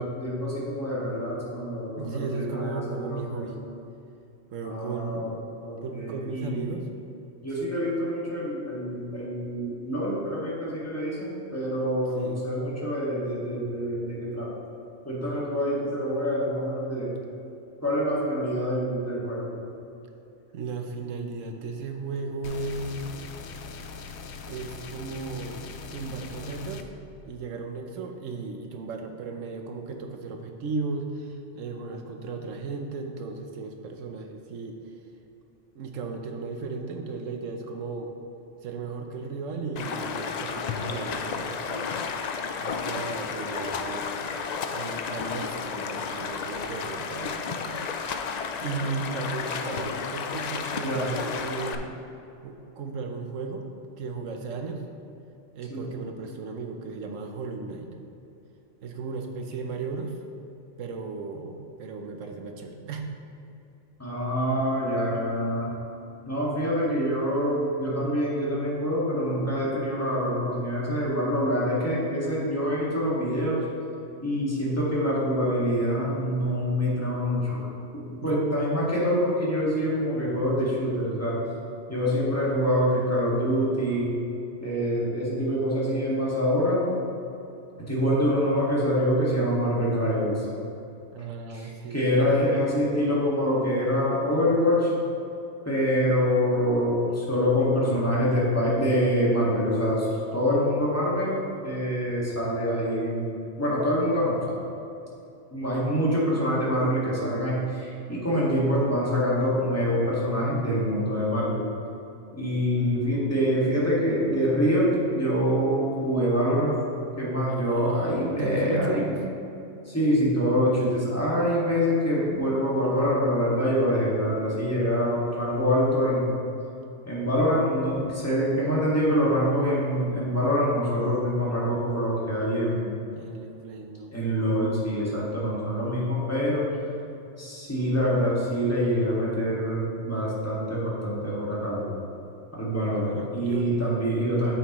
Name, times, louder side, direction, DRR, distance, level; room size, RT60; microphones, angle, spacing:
voice 1, 0.0-3.5 4.6-5.3 5.6-6.7 7.4-14.5 15.0-17.1 17.8-19.4 50.8-51.1 55.7-55.9 64.0-65.7 66.3-73.6 74.2-81.4 81.9-84.1 84.6-86.9 87.9-90.5 91.5-94.9 95.7-101.4 101.6-104.6 105.5-111.6 112.3-116.8 117.2-119.2 119.9-126.4 127.1-132.9 134.1-136.6 137.4-141.9 142.6-144.5, equal, 10° left, -7 dB, 1.8 m, -25 dB
voice 2, 2.0-3.6 4.5-5.3 5.8-6.9 7.5-7.6 12.1-12.4 20.5-23.1 24.4-26.8 27.3-34.8 35.7-38.1 38.6-41.9 42.6-44.3 44.7-47.7 48.6-51.9 52.4-53.7 54.0-54.8 55.5-57.9 58.8-60.1 60.8-63.1 78.2-78.4 91.1-92.4 117.5-119.1 133.1-134.2 142.9-143.7, right 4 dB, 85° right, 4 dB, 1.1 m, -35 dB
sound 1, 22.4-26.8, left 5 dB, 70° left, 0.8 m, -41 dB
Stream, 39.8-51.8, left 5 dB, 85° left, 0.3 m, -32 dB
8.7 x 6.9 x 3.0 m, 2.9 s
omnidirectional pair, 1.3 m